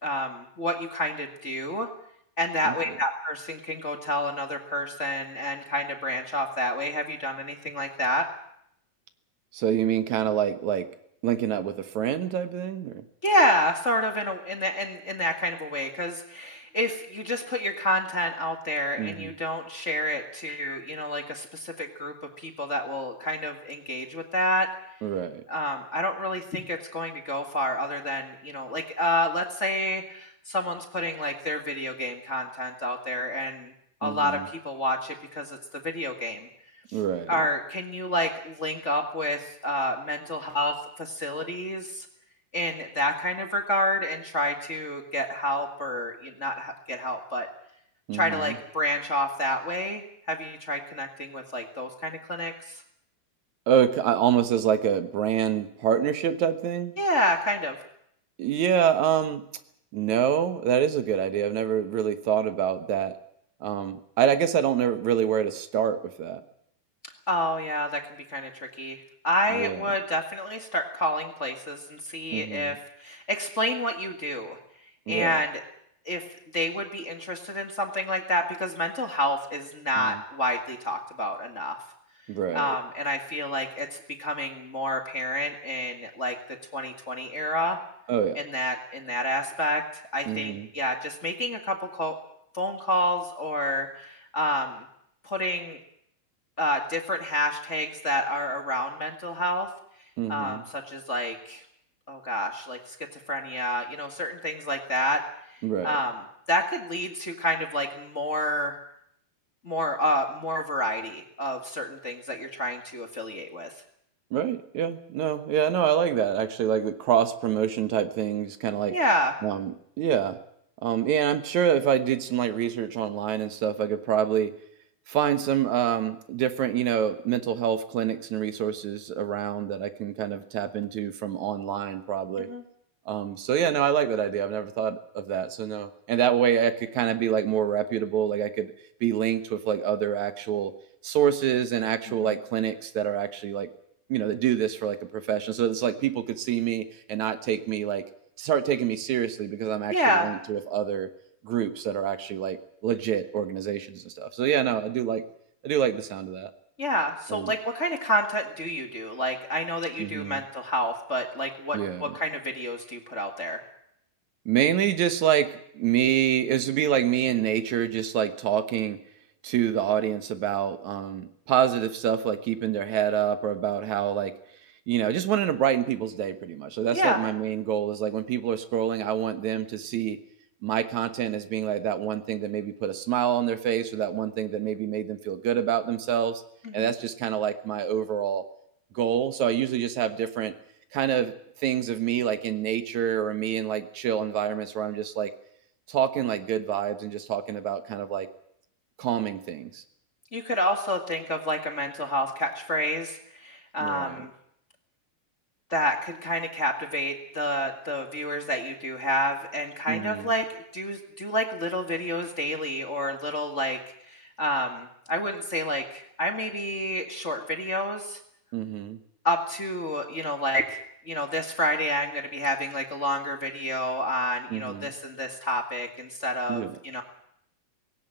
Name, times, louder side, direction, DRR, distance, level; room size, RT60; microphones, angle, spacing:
voice 1, 0.0-1.9 2.4-8.2 13.2-24.7 25.5-33.7 34.0-35.6 35.8-36.5 37.3-42.0 42.5-47.5 48.1-52.5 57.0-57.8 67.3-72.7 73.0-74.6 75.1-75.5 76.0-76.2 76.5-81.8 82.5-86.3 86.7-87.8 88.3-89.8 90.1-92.1 92.5-94.8 95.2-95.8 96.6-99.7 100.3-101.6 102.1-105.2 105.8-106.2 106.5-108.8 109.6-113.7 118.9-119.3 132.4-132.6 142.1-142.4 149.9-150.3 156.8-163.6 176.9-177.2 186.6-186.9 200.3-204.3 205.7-213.8 214.1-218.2 219.2-220.8 221.1-227.0, left 1 dB, 30° left, 4 dB, 1.5 m, -29 dB
voice 2, 9.5-10.9 11.2-13.0 19.0-19.3 25.0-25.4 34.0-34.5 36.9-37.4 48.1-48.6 53.7-56.9 58.4-59.4 59.9-63.2 63.6-66.4 69.5-69.8 72.3-72.8 75.1-75.4 80.0-80.2 82.3-82.8 88.1-88.4 90.3-90.7 100.2-100.6 105.6-105.9 114.3-119.0 119.4-119.7 120.0-120.4 120.8-124.5 125.1-132.5 133.1-138.7 139.0-140.7 141.0-143.7 144.1-148.0 148.4-151.1 151.4-152.6 152.8-155.2 155.6-156.5 157.3-157.5 160.0-160.4 161.7-162.1 164.5-169.0 169.4-174.3 174.9-180.2 180.6-186.4 186.7-188.4 189.0-190.6 190.9-191.3 191.6-195.3 195.9-198.3 199.0-199.8 203.8-204.2 209.9-210.3 218.5-219.0 224.5-224.9 226.5-226.8, right 10 dB, 65° right, 11 dB, 2.4 m, -26 dB
19.0 x 17.5 x 9.0 m, 0.71 s
omnidirectional pair, 4.1 m